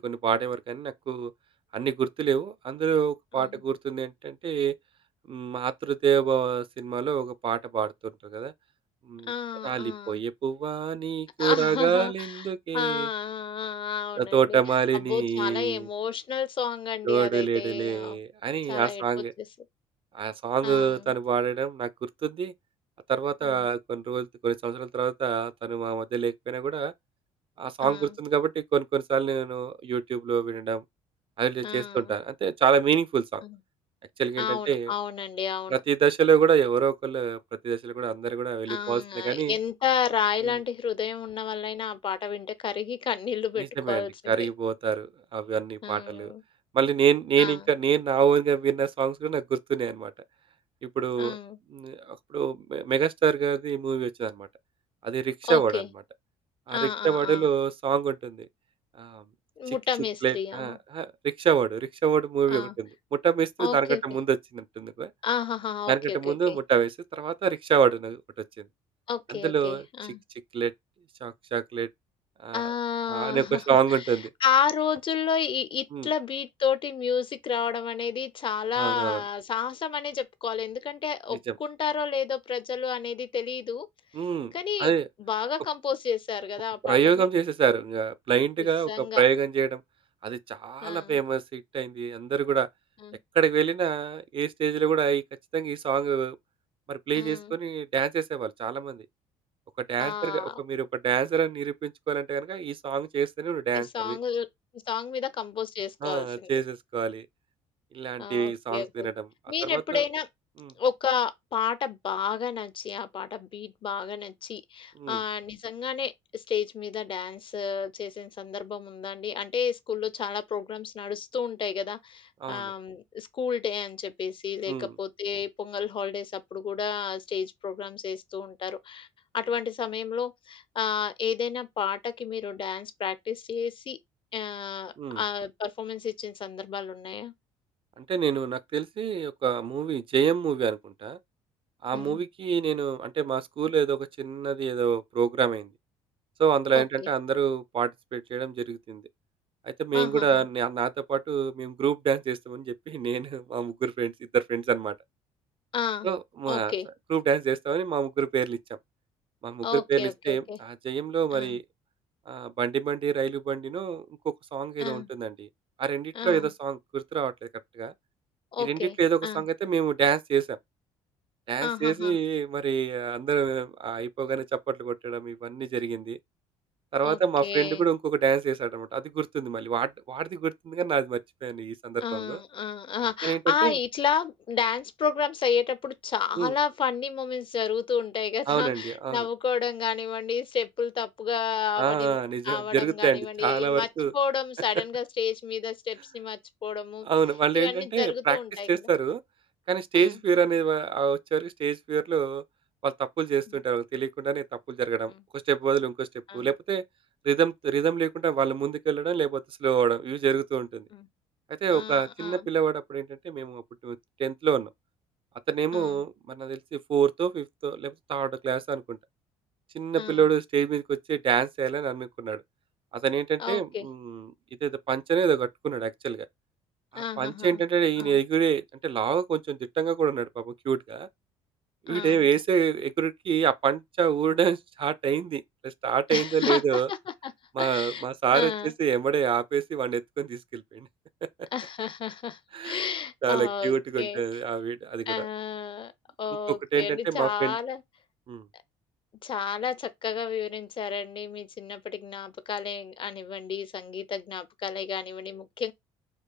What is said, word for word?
కొన్ని పాడేవారు కానీ నాకు అన్ని గుర్తులేవు. అందులో ఒక పాట హ్మ్. గుర్తుందేంటంటే హ్మ్, 'మాతృదేవోభవ' సినిమాలో ఒక పాట పాడుతుంటారు కదా! హ్మ్. ఆ! ఆ! రాలిపోయే పువ్వా నీకు రాగాలెందుకే ఆ! ఆ! ఆ! అవునండి. తోటమాలిని అబ్బో! చాలా ఎమోషనల్ సాంగ్ అండి తోడు అదైతే. లేడులే ఆహ్, అని ఆ చాలా సాంగ్. ఏడుపొచ్చేస్తది. ఆ ఆ! సాంగ్ తను పాడడం నాకు గుర్తుంది. ఆ తర్వాత హ్మ్. కొన్ని రోజులు కొన్ని సంవత్సరాల తర్వాత తను మా మధ్య లేకపోయినా గూడా ఆ ఆ! సాంగ్ గుర్తుంది కాబట్టి కొన్ని కొన్ని సార్లు నేను యూట్యూబ్‌లో వినడం అది ఆ! చేస్తుంటాను. అంటే చాలా మీనింగ్‌ఫుల్ సాంగ్. హ్మ్. యాక్చువల్‌గా ఏంటంటే అవును. అవునండి. అవును. ప్రతి దశలో గూడా ఎవరో ఒకళ్ళు ప్రతి దశలో గూడా అందరూ గూడా ఆ! వెళ్ళిపోవాల్సిందే గానీ ఎంత రాయి హ్మ్. లాంటి హృదయం ఉన్న వాళ్ళైనా ఆ పాట వింటే కరిగి కన్నీళ్లు నిజమే అండి. పెట్టుకోవాల్సిందే. కరిగిపోతారు అవన్నీ పాటలు. హ్మ్. మళ్ళీ నేను ఆ! నేనింకా నేను నా ఓన్‌గా విన్న సాంగ్స్ కూడా నాకు గుర్తున్నాయన్నమాట. ఇప్పుడు ఆ! హ్మ్. అప్పుడు మె 'మెగాస్టార్' గారిది మూవీ వచ్చేదన్నమాట. అది 'రిక్షావాడు' ఓకే. అన్నమాట. ఆ ఆ! ఆ! ఆ! 'రిక్షావాడులో' సాంగ్ ఉంటుంది. ఆహ్, 'చిక్ 'ముఠా చిక్‌లే' మేస్త్రియా'? ఆ! అహా! 'రిక్షావాడు', 'రిక్షావాడు' మూవీ ఆ! ఒకటుంది. 'ముఠా మేస్త్రి' ఓకే. దానికంటే ఓకే. ముందొచ్చినట్టుంది. ఆహాహా! ఓకే. దానికంటే ఓకే. ముందు ఓకే. 'ముఠా మేస్త్రి' తర్వాత 'రిక్షావాడు' అని ఒకటొచ్చింది. ఓకే. అందులో ఓకే. ఆ! 'చిక్ చిక్లెట్ షాక్ చాక్లెట్' ఆహ్, ఆహ్, ఆ! అని ఒక సాంగ్ ఉంటుంది. ఆ రోజుల్లో ఇ హ్మ్. ఇట్లా బీట్ తోటి మ్యూజిక్ రావడం అనేది చాలా అవునవును. సాహసం అనే చెప్పుకోవాలి. ఎందుకంటే నిజం. ఒప్పుకుంటారో లేదో ప్రజలు అనేది తెలీదు. హ్మ్. కానీ అదే బాగా ఒక కంపోజ్ చేశారు గదా! ఒక ఆ పాటని. ప్రయోగం చేసేసారు. ఇంగ బ్లైండ్‌గా ఒక నిజంగా. ప్రయోగం చేయడం. అది ఆ! చాలా ఫేమస్ హిట్ అయింది. అందరూ గూడా హ్మ్. ఎక్కడికి వెళ్ళినా ఏ స్టేజ్‌లో గూడా ఈ ఖచ్చితంగా ఈ సాంగ్ మరి ప్లే హ్మ్. చేసుకొని డాన్స్ చేసేవాళ్ళు చాలామంది. ఒక డాన్సర్‌గా ఒక ఆ! మీరు ఒక డాన్సర్ అని నిరూపించుకోవాలంటే గనుక ఈ సాంగ్ చేస్తేనే నువ్వు ఈ డాన్సర్‌వి. సాంగ్ ఈ సాంగ్ మీద కంపోజ్ ఆ! చేసుకోవాల్సిందే. చేసేసుకోవాలి. ఆ! ఇలాంటి ఓకే. Songs okay. వినడం. ఆ తర్వాత మీరెప్పుడైనా హ్మ్. ఒక పాట బాగా నచ్చి, ఆ పాట బీట్ బాగా నచ్చి హ్మ్. ఆహ్, నిజంగానే స్టేజ్ మీద డాన్స్ చేసిన సందర్భం ఉందా అండి? అంటే స్కూల్‌లో చాలా ప్రోగ్రామ్స్ నడుస్తూ ఉంటాయి గదా! అవును. ఆహ్, స్కూల్ డే అని చెప్పేసి, హ్మ్. లేకపోతే పొంగల్ హాలిడేస్ అప్పుడు గూడా స్టేజ్ ప్రోగ్రామ్స్ ఏస్తూ ఉంటారు. అటువంటి సమయంలో ఆహ్, ఏదైనా పాటకి మీరు డాన్స్ ప్రాక్టీస్ చేసి ఆహ్, హ్మ్. ఆహ్, పెర్ఫార్మన్స్ ఇచ్చిన సందర్భాలున్నాయా? అంటే నేను నాకు తెలిసి ఒక మూవీ 'జయం' మూవీ అనుకుంటా. ఆ హ్మ్. మూవీకి నేను అంటే మా స్కూల్‌లో ఏదో ఒక చిన్నది ఏదో ప్రోగ్రామ్ అయింది. సో, అందులో ఓకే. ఏంటంటే అందరూ పార్టిసిపేట్ చేయడం జరుగుతుంది. అయితే మేము గూడా ఆహాహా! నా నాతో పాటు మేము గ్రూప్ డాన్స్ చేస్తామని జెప్పి నేను మా ముగ్గురు ఫ్రెండ్స్ ఇద్దరు ఫ్రెండ్స్ అన్నమాట. ఆ! సో, మా ఓకే. గ్రూప్ డాన్స్ చేస్తామని మా ముగ్గురు పేర్లిచ్చాం. మా ముగ్గురు ఓకే. ఓకే. పేర్లిస్తే ఓకే. ఆ 'జయంలో' ఆ! మరి ఆహ్, 'బండి బండి రైలు బండినో' ఇంకొక సాంగ్ ఆ! ఏదో ఉంటుందండి. ఆ రెండిట్లో ఆ! ఏదో సాంగ్ గుర్తు రావట్లేదు కరెక్ట్‌గా. ఈ ఓకే. రెండిట్లో ఏదో ఒక ఆ! సాంగ్ అయితే మేము డాన్స్ చేసాం. డాన్స్ చేసి ఆహాహా! మరి అందరూ ఆహ్, అయిపోగానే చప్పట్లు కొట్టడం ఇవన్నీ జరిగింది. తర్వాత మా ఓకే. ఫ్రెండ్ కూడా ఇంకొక డాన్స్ చేసాడన్నమాట. అది గుర్తుంది మళ్ళీ. వాడ్ వాడిది గుర్తుంది గానీ నాది మర్చిపోయాను ఈ ఆ! సందర్భంలో. ఆ! ఆ! ఆ! అతనేంటంటే ఇట్లా డాన్స్ ప్రోగ్రామ్స్ అయ్యేటప్పుడు హ్మ్. చాలా ఫన్నీ మొమెంట్స్ జరుగుతూ ఉంటాయి గదా! అవునండి. అవును. నవ్వుకోవడం గానివ్వండి, స్టెప్పులు తప్పుగా ఆ! అవని నిజం. అవ్వడం జరుగుతాయండి. గానివ్వండి, చాలా వరకు మర్చిపోవడం సడెన్‌గా స్టేజ్ మీద స్టెప్స్‌ని మర్చిపోవడము, అవును. ఇవన్నీ వాళ్ళేంటంటే జరుగుతూ ప్రాక్టీస్ ఉంటాయి గదా! చేస్తారు. కానీ ఆ! స్టేజ్ ఫియర్ అనేది వ ఆహ్, వచ్చేవరకు స్టేజ్ ఫియర్‌లో వాళ్ళు తప్పులు హ్మ్. చేస్తుంటారు. వాళ్ళకి తెలియకుండానే తప్పులు జరగడం. హ్మ్. ఒక స్టెప్ బదులు ఇంకో ఆ! స్టెప్పు. లేకపోతే రిథమ్ రిథమ్ లేకుండా వాళ్ళు ముందుకెళ్ళడం, లేకపోతే స్లో అవ్వడం ఇవి జరుగుతూ ఉంటుంది. హ్మ్. అయితే ఆ! ఒక ఆ! చిన్న పిల్లవాడు అప్పుడేంటంటే మేము అప్పుడు టెన్త్‌లో ఉన్నాం. ఆ! అతనేమో మరి నాకు తెలిసి ఫోర్తో, ఫిఫ్తో లేకపోతే థర్డ్ క్లాస్ అనుకుంటా. చిన్న ఆ! పిల్లోడు స్టేజ్ మీదకొచ్చి డాన్స్ చేయాలని అనుకున్నాడు. అతనేంటంటే ఓకే. హ్మ్. ఇదేదో పంచనో ఏదో కట్టుకున్నాడు యాక్చువల్‌గా. ఆ ఆహాహా! పంచేంటంటే ఆ! ఈయన ఎగిరే అంటే లావుగా కొంచెం దిట్టంగా కూడా ఉన్నాడు పాపం క్యూట్‌గా. ఆ! వీడు వేసే ఎగురుకి ఆ పంచ ఊడడం స్టార్ట్ అయింది. స్టార్ట్ అయిందో లేదో మా మా ఆ! సారొచ్చేసి ఎమ్మడే ఆపేసి వాడిని ఎత్తుకొని తీసుకెళ్ళిపోయిండు. చాలా క్యూట్‌గా ఓకే. ఉంటది ఆ వీడియో అది ఆ! కూడా. ఓకే అండి. ఇంకొకటేంటంటే మా ఫ్రెండ్ చాలా, హ్మ్. చాలా చక్కగా వివరించారండి. మీ చిన్నప్పటి జ్ఞాపకాలే అనివ్వండి, సంగీత జ్ఞాపకాలే గానివ్వండి, ముఖ్యంగా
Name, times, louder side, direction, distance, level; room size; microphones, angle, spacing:
voice 1, 0.0-1.3 1.7-4.7 5.3-7.9 8.2-8.5 9.1-9.3 9.6-13.1 14.2-15.9 17.0-19.3 20.1-22.5 23.1-26.9 27.6-30.8 31.4-33.4 34.2-34.9 35.7-37.4 37.6-39.6 43.6-46.3 46.7-50.1 50.8-51.4 51.7-54.5 55.0-55.8 56.7-58.5 59.0-59.2 60.2-65.1 65.9-68.6 69.3-69.9 70.5-70.7 71.2-71.9 72.4-72.7 73.1-74.3 75.9-76.1 78.8-79.2 81.3-81.5 84.1-84.5 84.8-85.1 86.8-89.8 90.2-92.7 93.4-95.2 95.5-96.4 96.9-99.0 99.8-104.2 106.0-107.3 107.9-109.3 109.6-110.0 110.6-110.7 115.0-115.2 122.4-122.7 124.7-124.9 135.0-135.2 138.0-141.2 141.8-145.7 146.4-149.0 149.6-155.0 156.0-156.7 157.1-158.6 159.4-161.6 162.3-164.0 164.5-165.5 165.8-167.3 167.8-167.9 168.6-170.6 171.5-176.2 176.9-182.4 183.2-183.8 186.4-186.5 188.5-189.2 191.8-194.1 197.0-198.4 198.7-199.2 199.7-202.4 202.8-205.1 205.5-206.1 206.3-206.8 207.2-210.8 211.6-214.7 215.5-219.0 219.7-222.4 222.9-224.3 224.6-226.3 226.9-231.1 231.9-236.9 237.6-240.9 241.4-241.5 242.5-242.8 243.2-245.3 246.5-247.6 248.3-248.4, right 7 dB, 40° right, 0.4 m, -27 dB
voice 2, 9.3-10.2 11.4-14.6 15.0-18.2 18.7-19.0 19.4-19.5 20.6-21.1 23.4-23.7 27.8-28.2 31.6-32.2 33.4-33.6 34.4-35.8 38.7-44.5 45.8-46.4 47.4-47.6 51.2-51.6 55.5-55.9 56.7-57.5 59.6-60.8 62.5-62.8 63.6-64.0 65.2-66.6 69.1-70.2 72.5-73.6 73.9-74.2 74.4-83.9 84.5-84.9 85.2-87.3 88.6-89.2 90.8-91.2 93.0-93.2 97.1-97.5 100.0-100.6 103.7-104.5 104.9-106.5 108.2-109.1 109.5-110.3 110.8-129.1 129.3-134.0 134.3-137.3 141.9-142.2 146.7-147.1 149.9-150.5 155.7-156.1 156.5-156.9 159.6-160.6 161.3-161.6 164.8-165.1 166.1-166.5 168.5-169.4 171.6-172.2 177.0-177.8 182.0-192.2 192.4-193.9 194.1-197.1 197.5-198.7 199.9-200.1 203.5-203.6 206.3-206.5 210.9-211.1 211.7-212.4 215.7-216.0 220.0-220.3 223.4-223.9 226.9-227.6 228.0-228.2 231.9-232.3 236.1-237.0 237.2-237.3 237.6-238.1 238.3-238.7 241.5-244.2 245.1-245.9 246.2-247.8 249.2-255.7, left 7 dB, 40° left, 0.5 m, -31 dB
4.6 x 2.4 x 2.2 m
hypercardioid pair, 65°, 14 cm